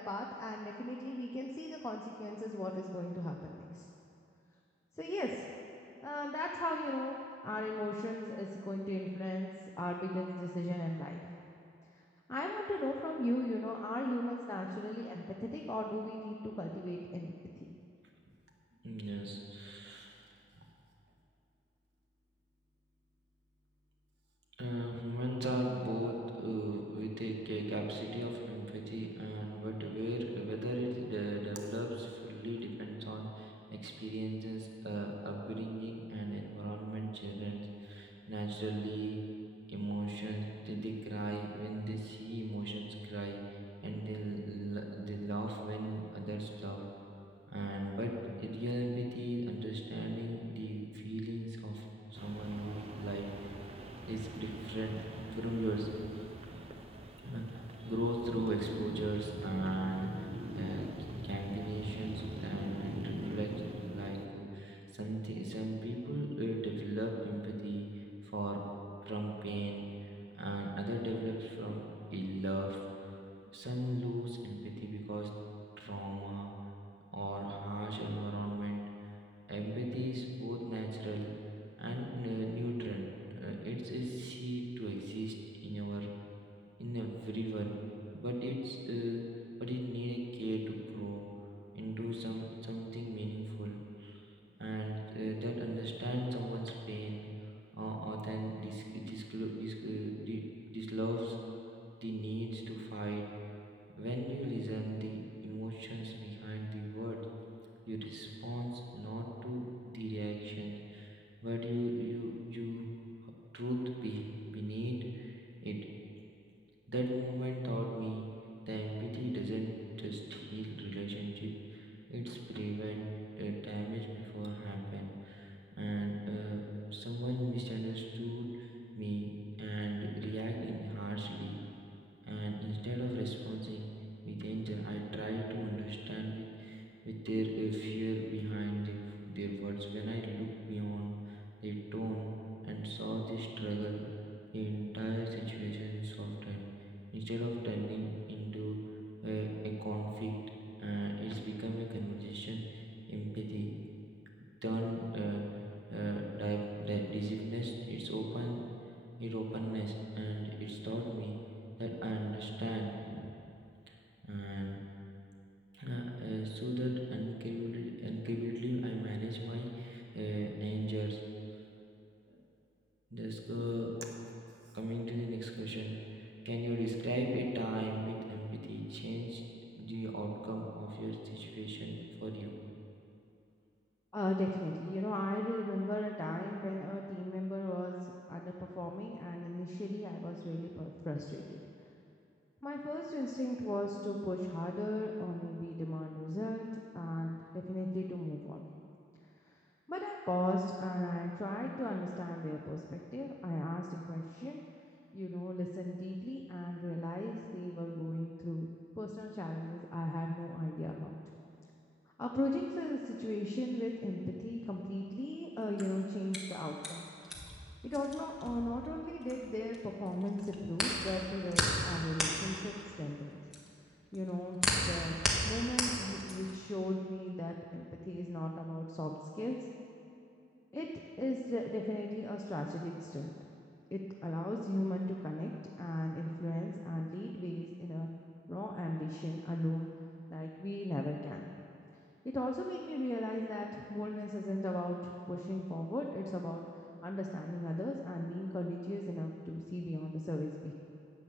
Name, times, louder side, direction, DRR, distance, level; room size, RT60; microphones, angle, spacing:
voice 1, 0.0-3.9 5.0-5.5 6.0-9.5 9.8-11.2 12.3-17.7 184.1-187.9 188.3-191.6 192.6-196.7 196.9-198.7 199.9-204.6 205.1-208.7 209.0-211.2 212.2-217.1 217.8-223.4 224.1-229.6 230.7-230.9 231.2-233.3 233.9-235.5 235.8-238.1 238.5-239.9 240.3-241.5 242.3-246.6 247.0-250.7, left 1 dB, 15° left, -1 dB, 0.6 m, -37 dB
voice 2, 18.8-20.2 24.6-39.2 39.7-46.8 47.5-53.3 54.1-55.9 57.2-60.3 60.5-63.5 63.9-68.6 69.0-69.9 70.4-71.8 72.1-73.1 73.5-75.3 75.8-76.5 77.1-78.8 79.5-81.3 81.8-83.1 83.4-85.3 85.6-86.1 86.8-87.8 88.1-89.2 89.6-91.2 91.7-94.2 94.6-97.3 97.7-100.4 100.7-101.4 102.0-103.2 104.0-107.2 107.9-112.9 113.5-115.8 116.9-118.3 118.7-123.1 123.4-126.6 126.9-128.7 129.0-129.3 129.6-131.6 132.2-133.9 134.2-142.3 142.6-144.1 144.5-146.7 147.1-148.8 149.2-150.3 150.8-153.7 154.6-155.4 155.9-158.6 159.2-161.3 161.8-163.5 164.2-164.8 165.7-171.2 172.3-172.4 173.1-173.9 174.7-176.0 176.4-179.4 179.8-182.5, right 1 dB, 70° right, 1 dB, 1.5 m, -38 dB
sound 1, 52.1-64.3, right 1 dB, 35° right, 0.7 m, -44 dB
sound 2, 215.6-219.8 220.1-226.6, left 1 dB, ahead, 1.5 m, -35 dB
11.0 x 8.3 x 7.4 m, 2.7 s
head